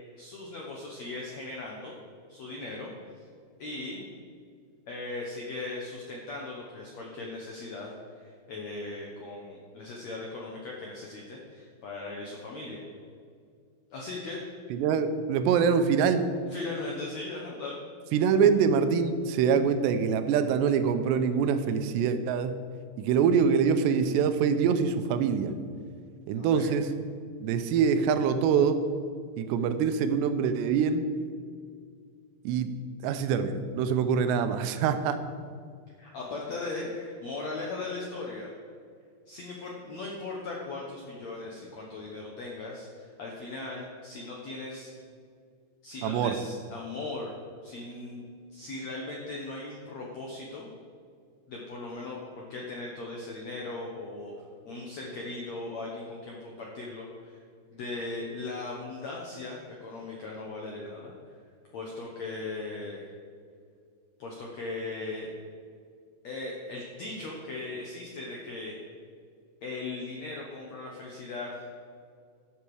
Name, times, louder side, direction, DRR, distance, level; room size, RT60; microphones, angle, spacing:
voice 1, 0.1-2.0 2.3-2.9 3.6-4.1 4.9-7.9 8.2-12.8 13.9-14.4 16.5-17.8 26.4-26.7 36.0-38.5 39.3-44.9 45.8-47.3 47.6-48.2 48.5-50.7 51.5-54.3 54.6-57.4 57.7-61.1 61.7-63.1 64.2-65.3 66.2-68.7 69.6-71.7, left 3 dB, 75° left, -2 dB, 1.6 m, -38 dB
voice 2, 14.7-16.3 18.1-22.6 23.0-25.6 26.3-26.9 27.4-28.8 29.4-31.1 32.5-32.8 33.0-35.2 46.0-46.4, right 6 dB, 90° right, 10 dB, 2.8 m, -25 dB
12.5 x 7.0 x 4.9 m, 2.2 s
omnidirectional pair, 4.8 m